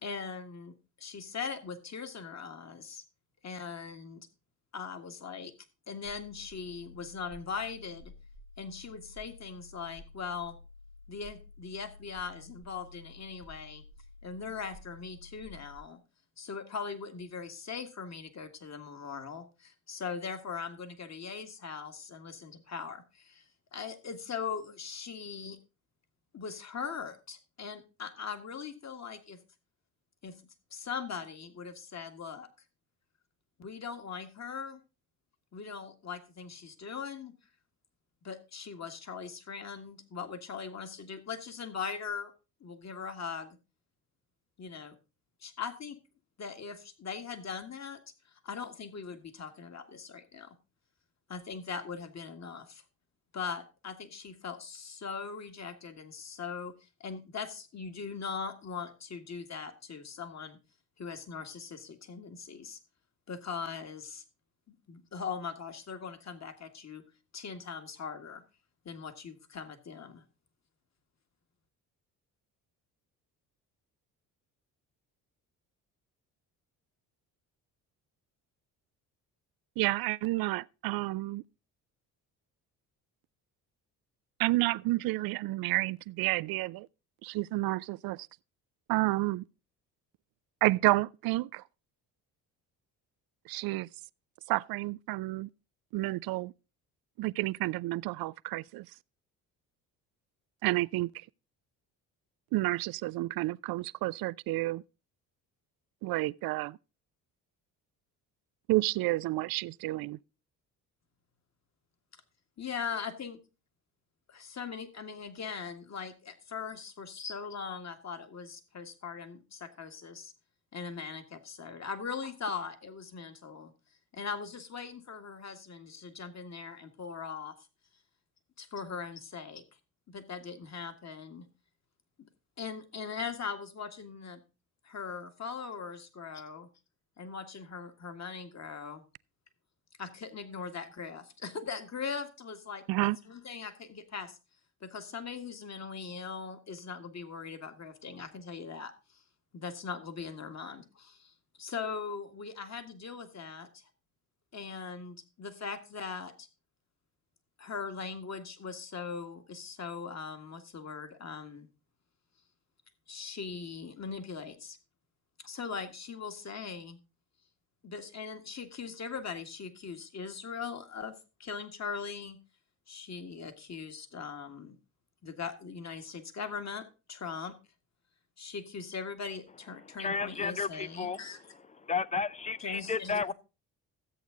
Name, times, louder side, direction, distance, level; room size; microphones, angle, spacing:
voice 1, 0.0-3.0 3.4-4.3 4.7-5.5 5.9-8.1 8.6-10.6 11.1-13.8 14.2-16.0 16.4-23.5 23.7-25.6 26.3-29.4 30.2-30.4 30.7-32.5 33.6-34.8 35.5-37.3 38.2-42.3 42.6-43.6 44.6-45.0 45.4-46.0 46.4-48.0 48.3-50.6 51.3-52.8 53.3-60.6 61.0-62.8 63.3-64.2 64.7-67.0 67.3-68.4 68.9-70.2 112.6-113.4 114.3-120.3 120.7-123.7 124.1-127.6 128.6-129.6 130.1-131.4 132.2-132.3 132.6-134.4 134.8-136.7 137.2-139.0 140.0-144.4 144.8-149.2 149.5-153.9 154.5-156.5 157.6-161.7 163.1-164.8 165.4-167.0 167.8-172.4 172.9-174.8 175.2-177.5 178.4-181.4 182.6-183.3, left 5 dB, 40° left, 1.8 m, -40 dB
sound 1, 6.0-15.8, left 3 dB, 75° left, 4.0 m, -52 dB
voice 2, 79.8-81.4 84.4-86.9 87.2-88.3 88.9-89.4 90.6-91.6 93.5-93.9 94.5-95.5 95.9-96.5 97.2-98.9 100.6-101.1 102.5-104.8 106.0-106.8 108.7-110.2 142.9-143.2, right 19 dB, 55° right, 0.5 m, -30 dB
voice 3, 180.0-181.2 181.8-183.3, left 5 dB, 15° left, 0.4 m, -32 dB
13.5 x 8.1 x 3.7 m
hypercardioid pair, 55°, 43 cm